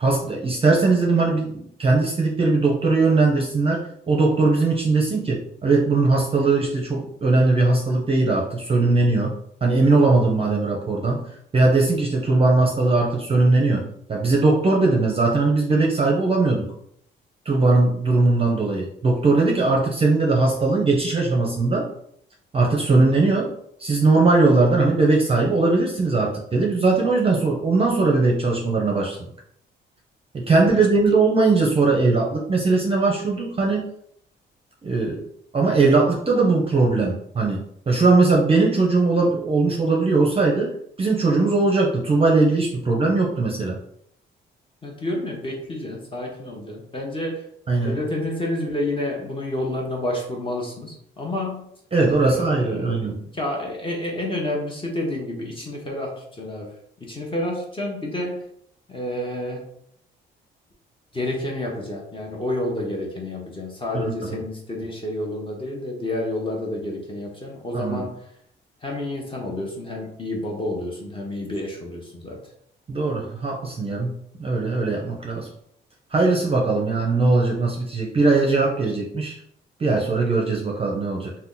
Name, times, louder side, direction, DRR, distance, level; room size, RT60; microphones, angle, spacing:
voice 1, 0.0-11.2 11.5-16.7 17.5-21.9 22.5-29.2 30.3-33.9 34.8-35.3 35.5-43.8 47.7-48.0 51.9-53.2 63.9-64.4 67.7-68.0 72.9-75.5 76.1-79.3 79.8-81.4, right 3 dB, 30° right, -1 dB, 0.6 m, -20 dB
voice 2, 44.8-47.4 47.8-51.6 52.2-56.7 57.0-58.4 58.9-59.7 61.1-68.2 68.8-72.4, left 1 dB, 25° left, -1 dB, 0.8 m, -29 dB
2.8 x 2.2 x 3.7 m, 0.69 s
cardioid pair, 90°, 20 cm